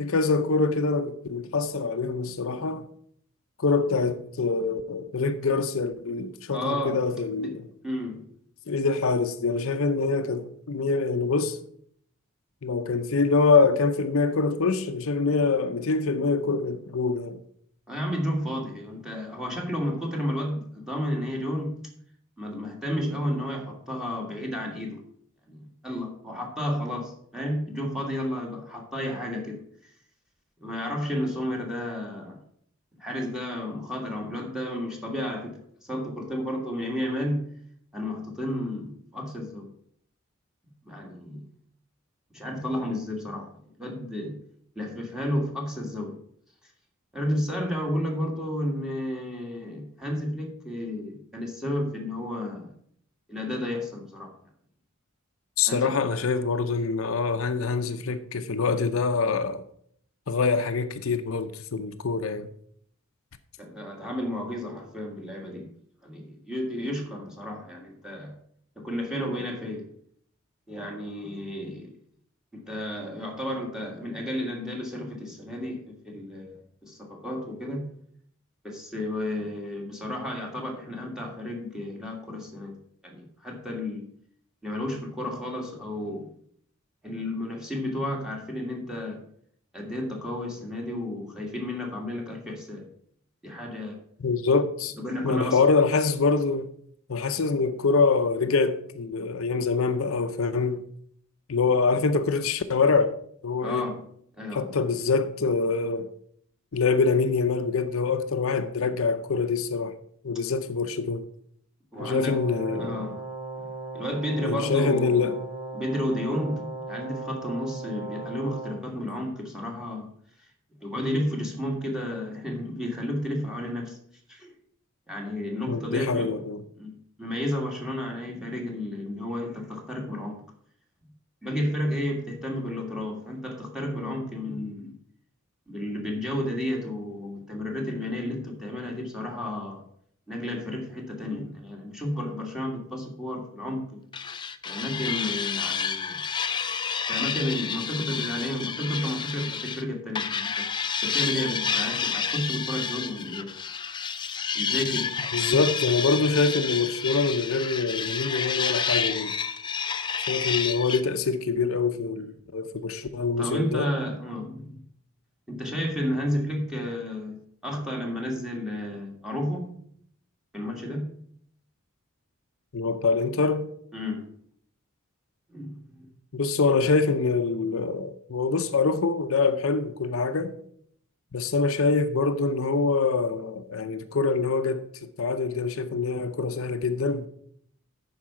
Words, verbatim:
في كذا كورة كده أنا كنت متحسر عليهم الصراحة. الكورة بتاعت آه، ريك جارسيا اللي شاطها كده اه في دي ال... امم في إيد الحارس دي. أنا شايف إن هي كانت مية يعني. بص، لو كان في اللي هو كام في المية الكورة تخش، أنا شايف إن هي ميتين في المية الكورة كانت جول يعني. اه يا عم الجون فاضي. انت هو شكله من كتر ما الواد ضامن ان هي جون، ما ما اهتمش قوي ان هو يحطها بعيد عن ايده. يعني يلا هو حطها خلاص، فاهم؟ الجون فاضي، يلا حطها اي حاجه كده. ما يعرفش ان سومر ده، الحارس ده مخضرم. الواد ده مش طبيعي على فكره. صد كورتين برضه من يمين يامال كانوا محطوطين في اقصى الزاويه. يعني مش عارف اطلعهم ازاي بصراحه. الواد لففها له في اقصى الزاويه. ارجع بس ارجع واقول لك برضه ان هانز فليك كان السبب في ان هو الاداء ده يحصل بصراحه. هانز الصراحة أنا شايف برضه إن آه هان- هانز فليك في الوقت ده غير حاجات كتير برضه في الكورة يعني. اتعامل معجزه حرفيا باللعيبه دي. يعني ي- يشكر بصراحه. يعني انت إحنا كنا فين وبقينا فين. يعني انت يعتبر انت من اجل الانديه اللي صرفت السنه دي في ال- في الصفقات وكده. بس و- بصراحه يعتبر احنا امتع فريق لعب كره السنه دي. يعني حتى ال- اللي ملوش في الكوره خالص، او المنافسين بتوعك، عارفين ان انت قد ايه انت قوي السنه دي، وخايفين منك وعاملين لك الف حساب. دي حاجه بالظبط. لو قلنا ما كنا الحوار ده اصلا. أنا حاسس برضه، أنا حاسس إن الكورة رجعت لأيام زمان بقى، فاهم؟ اللي هو عارف أنت كرة الشوارع اللي هو إيه. اه ايوه. حتى بالذات آه، لاعب لامين يامال بجد هو أكتر واحد رجع الكرة دي الصراحة، وبالذات في برشلونة. أنا شايف وعندك إن اه الواد بدري أنا شايف برضو. إن لا. بدري وديونج، العيال دي في خط النص بيبقى لهم اختراقات من العمق بصراحة. بيقعدوا يلفوا جسمهم كده بيخلوك تلف حوالين نفسك. يعني النقطة دي ديت م- حقيقة. مميزة برشلونة عن أي فريق، ال- إن هو أنت بتخترق من العمق. باقي الفرق إيه؟ بتهتم بالأطراف، أنت بتخترق بالعمق من بال- بالجودة ديت. والتمريرات البيانية اللي أنتوا بتعملها دي بصراحة نقلة الفريق في حتة تانية. يعني بشوف بر- برشلونة بتباصي كور في العمق في أماكن، يعني في أماكن منطقة ال- منطقة ال تمنتاشر بتاعت الفرقة التانية. أنت أنت بتعمل إيه؟ أنت عايز- هتخش بالكرة الجون ولا إيه؟ إزاي كده؟ بالظبط. أنا برضو شايف إن برشلونة من غير لامين يامال ولا حاجة برضه. شايف إن هو ليه تأثير كبير أوي في في برشلونة طب الموسم أنت ده. آه، أنت شايف إن هانز فليك آه، أخطأ لما نزل آه، أروخو في الماتش ده؟ اللي هو بتاع الإنتر. مم. بص، هو أنا شايف إن ال... هو بص أروخو لاعب حلو وكل حاجة. بس أنا شايف برضو إن هو يعني الكرة اللي هو جت التعادل دي، أنا شايف إن هي كرة سهلة جدا.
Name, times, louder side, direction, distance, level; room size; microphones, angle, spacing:
voice 1, 0.0-2.9 3.6-7.6 8.7-11.6 12.6-17.4 55.6-59.6 60.3-62.5 94.2-94.9 95.2-96.7 97.1-100.8 101.5-103.2 103.4-103.9 104.5-106.1 106.7-110.0 110.2-111.2 112.0-113.1 114.4-115.4 125.7-126.6 155.3-159.4 160.2-163.9 172.7-173.7 176.3-180.6 181.3-187.3, left 4 dB, 70° left, 0.6 m, -25 dB
voice 2, 6.5-7.0 7.4-7.6 7.8-8.3 17.9-21.8 22.4-25.0 25.5-29.6 30.6-32.4 33.0-35.6 35.9-37.4 37.9-39.7 40.8-41.5 42.3-43.5 43.8-44.4 44.7-46.2 47.1-52.7 53.3-54.4 55.7-56.0 63.6-65.7 66.0-68.4 68.7-69.9 70.7-71.9 72.5-77.9 78.6-82.7 83.0-84.1 84.6-86.3 87.0-89.3 89.7-92.9 93.4-94.0 95.0-95.6 103.6-104.1 104.3-104.8 111.9-112.4 112.7-113.2 113.5-113.7 113.9-115.3 115.7-120.1 120.8-124.0 124.3-124.5 125.1-126.4 126.8-130.4 131.4-134.9 135.7-139.9 140.3-144.0 144.6-146.2 147.1-153.6 154.5-155.6 163.4-164.8 165.5-169.8 170.5-171.1 173.9-174.3 175.5-176.1, left 1 dB, 5° right, 1.6 m, -32 dB
Brass instrument, 111.9-118.8, right 3 dB, 45° right, 2.4 m, -37 dB
sound 1, 144.1-149.8 150.2-161.0, left 6 dB, 20° left, 0.3 m, -29 dB
11.0 x 4.7 x 5.8 m
head